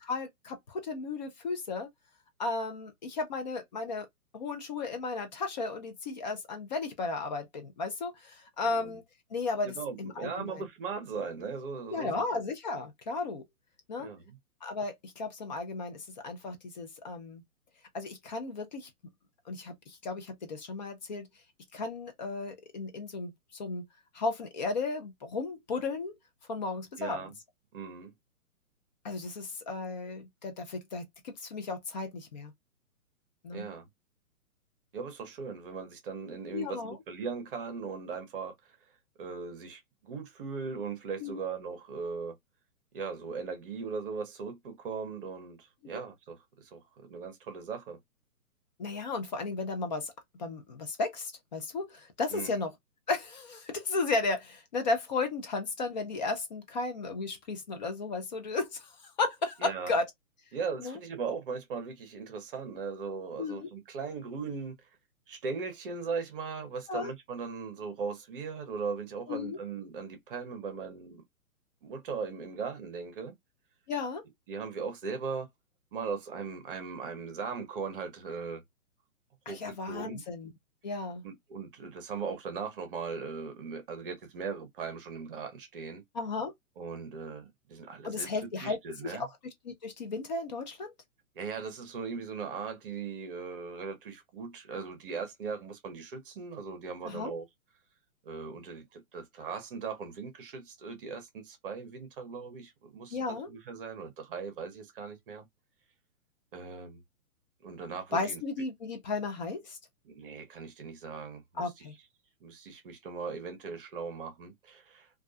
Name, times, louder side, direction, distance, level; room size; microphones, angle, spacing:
voice 1, 0.0-1.9 2.4-4.1 4.3-9.0 9.3-10.7 11.9-13.4 13.9-14.1 14.6-17.4 17.9-18.9 19.5-21.3 21.7-23.9 24.1-26.1 26.5-27.2 29.0-32.5 33.4-33.7 36.5-37.0 41.2-41.4 45.9-46.0 48.8-50.1 50.4-52.7 53.1-58.9 59.2-60.1 60.8-61.0 63.4-63.7 66.9-67.1 69.3-69.6 73.9-74.2 79.5-80.5 80.8-81.2 86.1-86.5 88.0-89.3 89.6-90.9 97.0-97.3 103.1-103.5 108.1-109.8 111.6-111.9, left 3 dB, 30° left, 0.5 m, -34 dB
voice 2, 9.6-12.2 14.0-14.4 27.0-27.4 27.7-28.1 33.5-33.9 34.9-38.5 39.2-42.3 42.9-48.0 52.3-52.5 59.6-59.9 60.5-64.7 65.3-71.2 71.8-73.3 74.5-75.5 75.9-78.6 79.5-80.2 81.2-86.0 86.8-89.3 91.3-97.4 98.2-103.2 103.5-105.5 106.5-107.0 107.6-108.4 110.0-111.9 112.4-115.1, right 5 dB, 40° right, 0.8 m, -39 dB
2.3 x 2.2 x 2.5 m
hypercardioid pair, 140°, 43 cm